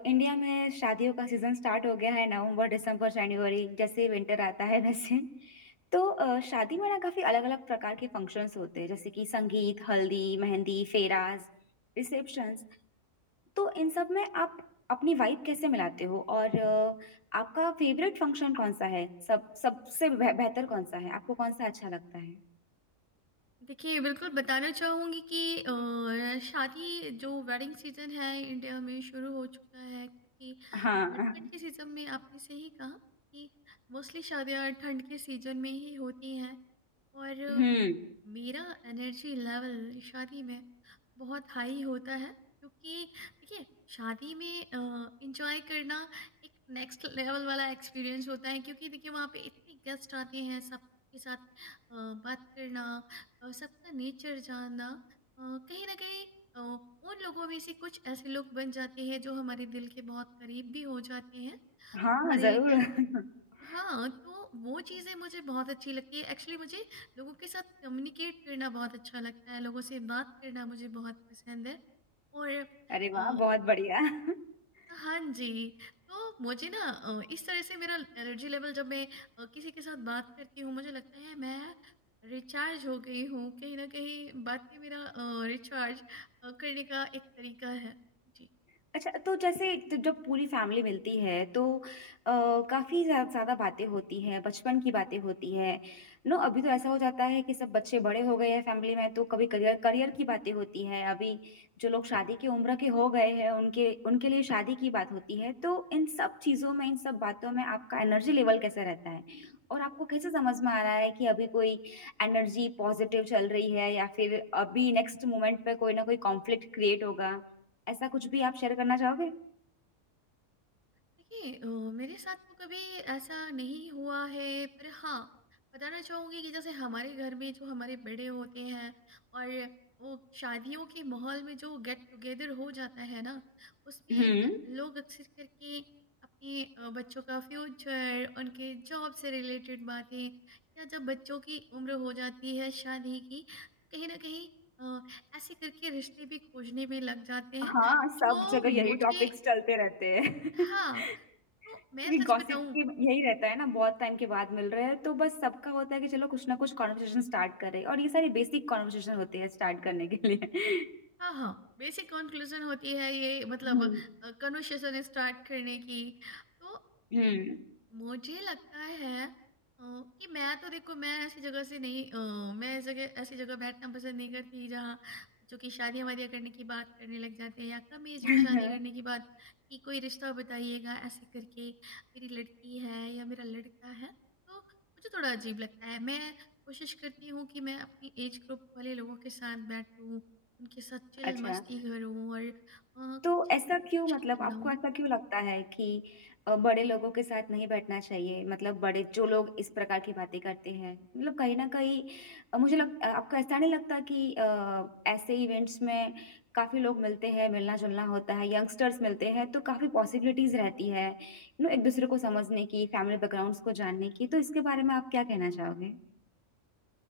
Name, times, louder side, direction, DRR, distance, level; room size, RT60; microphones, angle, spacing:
voice 1, 0.0-11.4 12.0-12.6 13.6-14.5 14.9-22.4 30.7-31.4 37.5-38.0 61.9-63.2 63.6-63.8 72.9-74.4 88.9-117.4 117.9-119.4 134.1-134.7 147.6-151.1 151.6-151.7 152.0-160.9 163.6-164.0 167.1-167.6 178.2-178.8 191.2-191.6 193.2-216.0, left 4 dB, 45° left, 9 dB, 1.6 m, -30 dB
voice 2, 23.6-30.1 30.4-33.0 33.3-36.6 37.1-37.6 38.3-42.3 42.8-46.3 46.7-50.8 51.1-55.0 55.4-56.3 56.5-62.8 63.6-71.8 72.3-72.7 73.1-73.4 74.9-81.9 82.2-87.9 88.3-88.5 121.3-125.3 125.7-129.7 130.0-134.3 134.6-135.8 136.4-144.5 144.8-147.9 148.2-149.3 150.5-151.2 151.7-152.1 152.5-152.8 161.2-166.8 167.9-169.3 169.8-184.1 184.5-184.6 185.0-190.2 190.6-193.2 194.1-194.8, left 1 dB, 10° right, 8 dB, 1.4 m, -39 dB
30.0 x 19.5 x 9.8 m, 0.63 s
omnidirectional pair, 1.3 m